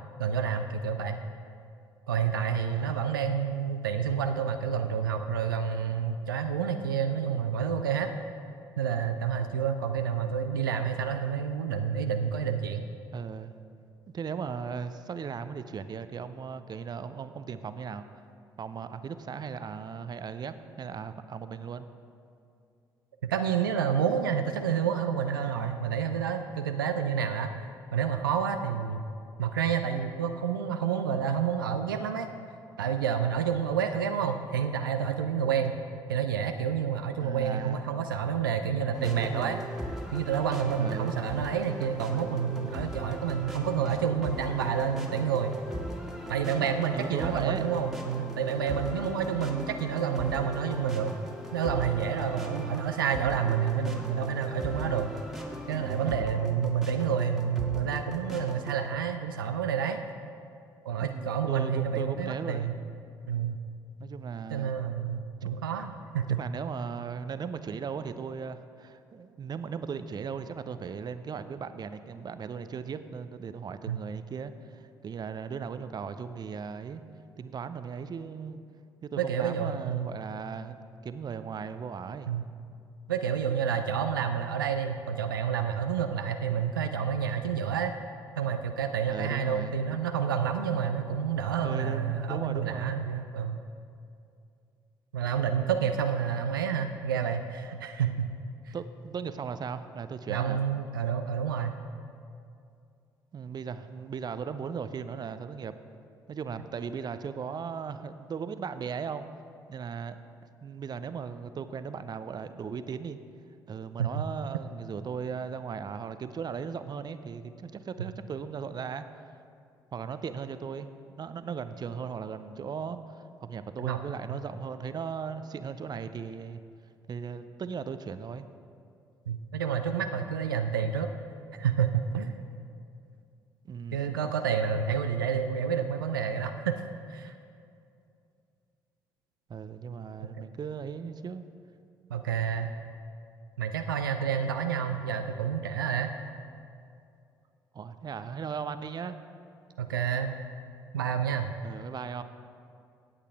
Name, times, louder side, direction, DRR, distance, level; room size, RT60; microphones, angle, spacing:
voice 1, 0.2-1.2 2.1-8.1 8.8-12.8 23.2-27.5 27.9-29.1 29.4-32.3 32.8-35.8 36.1-39.6 40.1-45.6 46.3-51.1 51.5-55.2 55.7-60.0 60.8-62.8 63.3-63.6 64.5-66.4 73.9-74.0 79.2-80.1 82.3-82.4 83.1-87.9 88.4-93.6 95.1-98.3 98.7-98.8 100.3-101.8 114.0-114.2 123.8-124.0 124.3-124.4 129.3-131.1 131.5-132.3 133.9-136.8 137.1-137.3 140.2-140.3 142.1-142.7 143.6-146.1 149.8-150.3 150.9-151.5, right 7 dB, 80° right, 6 dB, 0.4 m, -29 dB
voice 2, 2.7-3.0 13.1-13.5 14.1-18.1 18.6-21.9 25.5-25.8 37.2-37.9 39.0-39.7 40.8-41.4 46.9-47.9 56.0-56.4 61.0-62.7 64.0-64.8 65.4-65.5 66.3-77.0 77.4-78.6 79.0-82.3 89.1-89.8 91.6-93.0 95.5-95.7 98.7-100.6 103.3-105.7 106.3-109.2 109.7-110.2 110.6-113.2 113.7-119.1 119.9-120.9 121.2-126.6 127.1-128.4 133.6-134.2 139.5-141.5 147.7-149.2 151.6-152.2, right 6 dB, 40° right, 11 dB, 0.6 m, -37 dB
sound 1, 38.9-58.8, equal, ahead, 1.8 m, -39 dB
17.5 x 8.3 x 3.6 m, 2.4 s
figure-of-eight pair, 45°, 11 cm